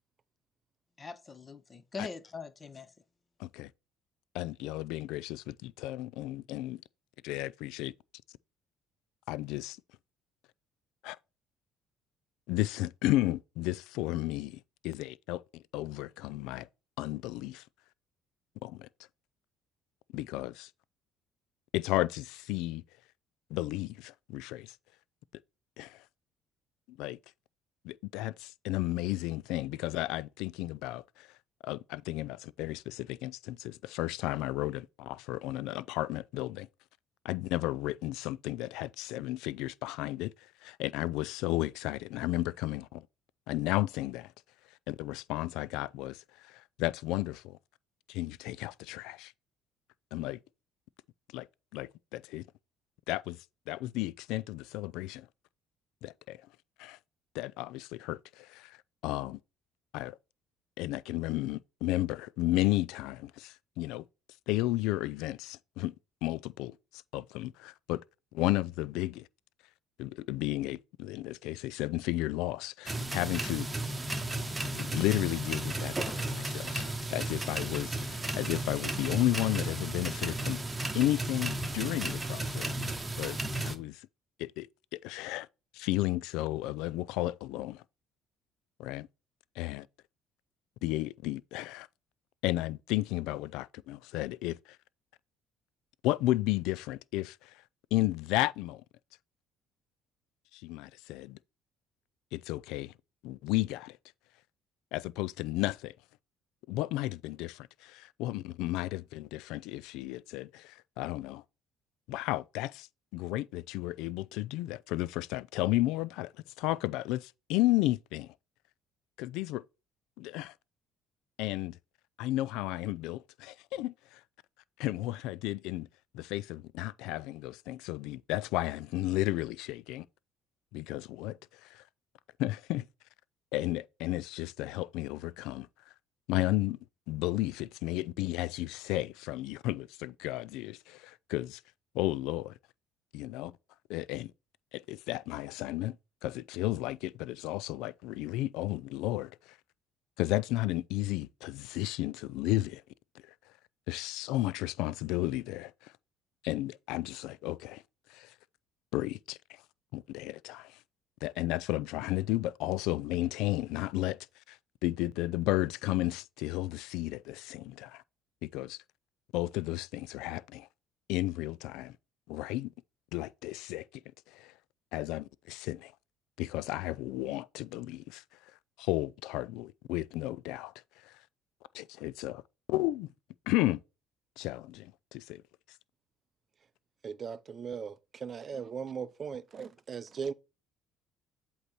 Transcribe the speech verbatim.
Absolutely. Go I, ahead, uh, Jay Massey. Okay. And y'all are being gracious with your time. And, and Jay, I appreciate it. I'm just, this, this for me is a help me overcome my unbelief moment, because it's hard to see, believe, rephrase. Like, that's an amazing thing, because I, I'm thinking about, uh, I'm thinking about some very specific instances. The first time I wrote an offer on an, an apartment building, I'd never written something that had seven figures behind it. And I was so excited. And I remember coming home, announcing that. And the response I got was, "That's wonderful. Can you take out the trash?" I'm like, like, like, that's it. That was, that was the extent of the celebration that day. That obviously hurt. Um, I, and I can rem- remember many times, you know, failure events, multiples of them, but one of the big being a, in this case, a seven figure loss, having to literally deal with that myself, as if I was, as if I was the only one that ever benefited from anything during the process. But I was it, it, it, feeling so, uh, like, we'll call it alone, right? And the the and I'm thinking about what Doctor Mel said. If what would be different if in that moment she might have said, "It's okay, we got it," as opposed to nothing. What might have been different? What might have been different if she had said, I don't know, "Wow, that's great that you were able to do that for the first time. Tell me more about it. Let's talk about it. Let's anything." Because these were, and I know how I am built and what I did in the face of not having those things. So the that's why I'm literally shaking, because what? and and it's just to help me overcome my unbelief. It's may it be as you say from your lips to God's ears, because oh Lord, you know, and is that my assignment? Because it feels like it, but it's also like, really, oh Lord, because that's not an easy position to live in either. There's so much responsibility there, and I'm just like, okay, breathe, one day at a time. That, and that's what I'm trying to do, but also maintain, not let the, the, the, the birds come and steal the seed at the same time, because both of those things are happening in real time, right like this second, as I'm listening, because I want to believe wholeheartedly, with no doubt. It's, it's a challenging, to say the least. Hey, Doctor Mel, can I add one more point? As Jay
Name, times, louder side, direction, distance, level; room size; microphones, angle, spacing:
voice 1, 1.0-2.9, left 4 dB, 30° left, 0.8 m, -42 dB
voice 2, 3.4-3.7 4.3-6.8 7.2-7.9 9.3-9.8 11.0-11.2 12.5-16.7 17.0-17.6 18.6-18.9 20.1-20.7 21.7-22.8 23.5-24.8 25.8-26.0 26.9-27.2 27.8-31.3 31.6-36.7 37.2-40.3 40.6-43.1 43.5-44.3 44.9-47.6 48.1-49.3 50.1-50.4 51.3-51.5 51.7-52.5 53.1-53.4 53.7-55.3 56.0-56.4 56.8-57.0 57.3-58.8 59.0-59.4 59.9-60.2 60.8-64.1 64.5-65.9 66.2-68.0 68.3-69.3 70.0-73.7 74.8-76.0 76.3-80.6 80.9-82.8 83.2-83.4 83.6-84.1 84.4-84.7 84.9-85.5 85.7-87.8 88.8-89.1 89.6-89.9 90.8-91.9 92.4-94.8 96.0-97.5 97.9-98.8 100.5-101.4 102.3-102.9 103.2-104.0 104.9-105.9 106.7-111.4 112.1-112.9 113.1-116.3 116.6-118.3 119.2-119.6 120.2-120.5 121.4-121.8 122.2-124.2 124.8-125.9 126.1-130.1 130.7-131.8 132.4-132.9 133.5-135.7 136.3-136.8 137.1-141.6 141.9-142.5 143.1-143.5 143.9-144.3 144.7-146.0 146.2-149.6 150.2-152.8 153.9-155.9 156.4-157.8 158.1-158.3 158.9-159.4 159.9-160.8 161.2-164.2 164.5-164.6 164.8-168.0 168.4-168.8 169.3-170.7 171.1-172.0 172.3-172.7 173.1-173.8 174.3-174.5 174.9-175.9 176.4-178.2 178.8-180.7 181.0-181.1 181.7-182.4 182.7-183.1 183.5-183.8 184.4-185.4, left 16 dB, 85° left, 0.3 m, -33 dB
sound 1, 72.9-83.8, right 1 dB, 15° right, 1.0 m, -34 dB
voice 3, 187.0-190.3, right 6 dB, 40° right, 0.5 m, -38 dB
8.2 x 2.9 x 6.0 m
cardioid pair, 115°, 0 cm